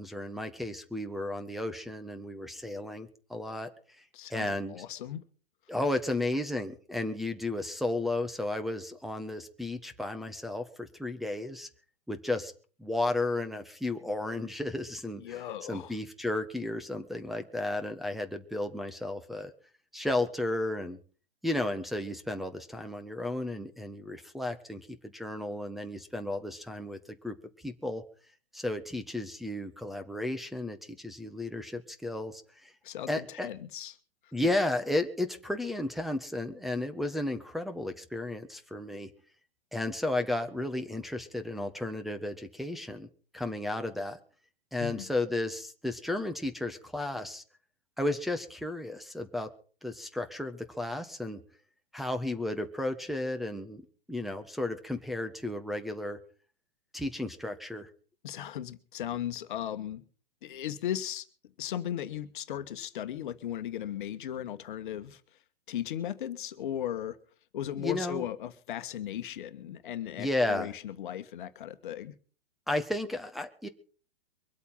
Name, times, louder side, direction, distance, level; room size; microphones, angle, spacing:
voice 1, 0.0-3.7 4.3-4.8 5.7-11.7 12.1-12.5 12.8-15.4 15.7-19.5 19.9-21.0 21.4-27.0 27.2-27.3 27.6-28.0 28.5-32.7 33.1-33.5 34.3-39.1 39.7-43.1 43.3-44.2 44.7-47.4 48.0-49.5 49.8-51.4 51.9-53.8 54.1-56.2 56.9-57.9 67.8-68.3 70.2-70.7 72.7-73.7, left 2 dB, ahead, 1.4 m, -33 dB
voice 2, 4.1-5.2 15.2-16.0 32.8-34.0 44.8-45.0 58.2-60.0 60.4-61.3 61.6-65.2 65.7-67.2 67.5-72.1, left 11 dB, 55° left, 1.5 m, -37 dB
24.0 x 8.3 x 5.7 m
hypercardioid pair, 115°, 29 cm